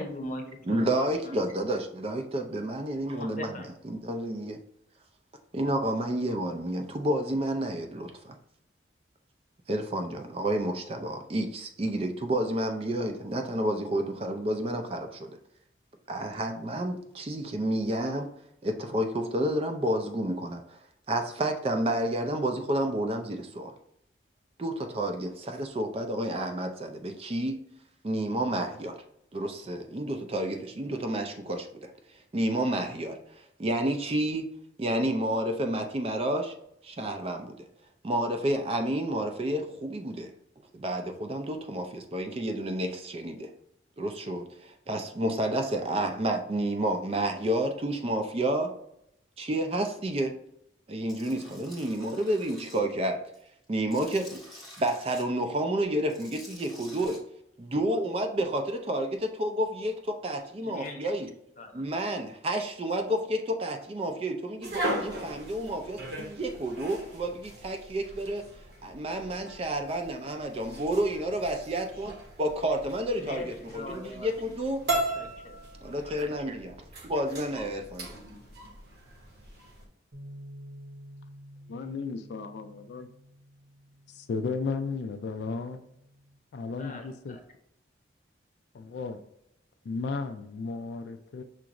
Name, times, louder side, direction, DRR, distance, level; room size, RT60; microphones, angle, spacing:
voice 1, 0.0-1.4 3.1-3.7 60.6-61.8 73.2-73.5 73.7-74.6 75.1-75.6 76.0-76.1 86.7-87.4, left 1 dB, 45° left, 3 dB, 0.7 m, -41 dB
voice 2, 0.7-4.6 5.5-8.4 9.7-15.4 16.1-18.3 18.6-20.8 21.1-23.7 24.6-27.5 28.0-29.0 29.3-31.9 32.3-33.2 33.6-34.5 34.8-36.5 36.8-37.7 38.0-40.3 40.7-43.5 44.0-48.7 49.4-50.3 50.9-53.2 53.7-57.2 57.6-61.3 61.7-68.4 68.8-74.8 75.8-78.2, right 1 dB, 30° right, 5 dB, 0.4 m, -30 dB
Tools, 51.1-52.8 53.3-55.2 56.0-57.2, left 1 dB, ahead, 0.7 m, -49 dB
sound 1, 64.6-79.8, right 1 dB, 55° right, 0.8 m, -38 dB
sound 2, 80.1-86.4, equal, 80° right, 1.4 m, -50 dB
voice 3, 81.7-83.1 84.1-85.8 86.5-87.4 88.7-89.2 89.8-91.4, left 4 dB, 60° left, 7 dB, 0.3 m, -34 dB
5.8 x 2.5 x 2.9 m, 0.76 s
head